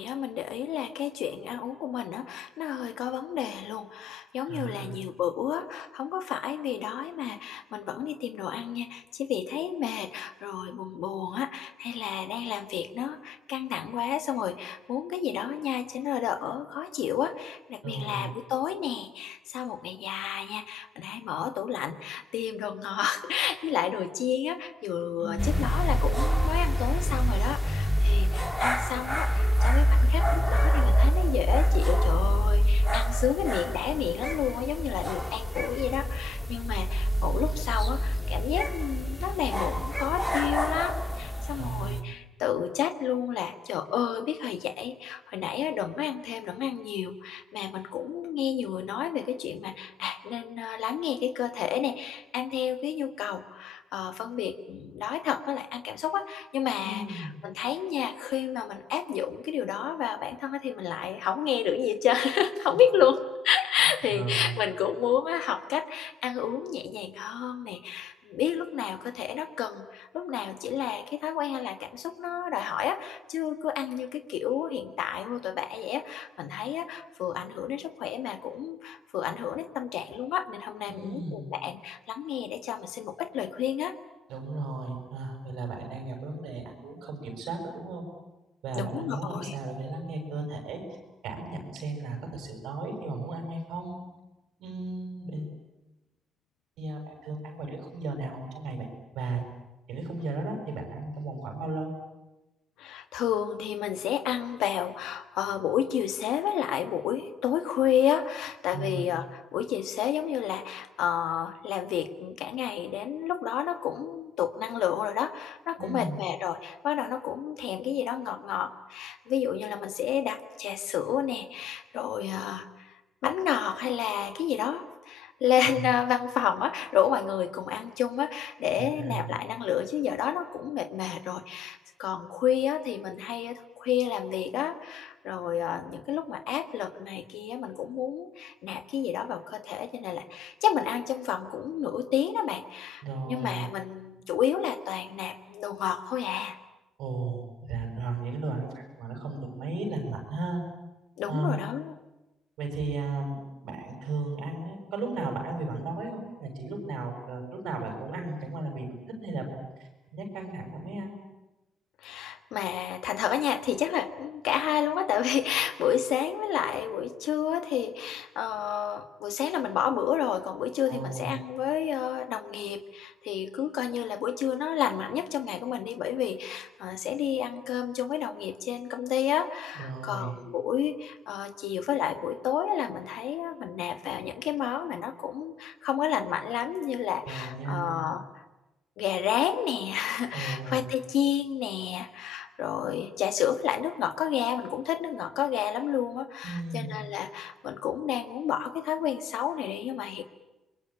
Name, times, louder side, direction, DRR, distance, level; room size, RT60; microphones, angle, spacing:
voice 1, 0.0-83.9 88.8-89.5 102.8-122.9 123.2-146.6 151.2-151.9 162.0-188.4 189.0-200.2, left 10 dB, 90° left, 10 dB, 1.6 m, -30 dB
voice 2, 4.5-5.0 17.8-18.3 25.2-25.8 41.5-42.1 56.8-57.3 64.1-64.6 80.9-81.5 84.3-88.0 88.6-91.0 91.2-93.9 94.6-95.6 96.8-98.9 99.1-99.4 99.9-101.9 108.7-109.1 115.8-116.2 125.6-125.9 128.8-129.4 143.0-143.7 147.0-150.6 151.3-151.7 152.6-161.2 170.9-171.4 179.7-180.4 187.2-188.0 190.3-190.8 196.4-197.0, right 3 dB, 85° right, 5 dB, 6.7 m, -35 dB
sound 1, 25.4-42.0, equal, 10° left, 2.4 m, -26 dB
26.5 x 22.0 x 8.8 m, 1.0 s
cardioid pair, 90°, 0 cm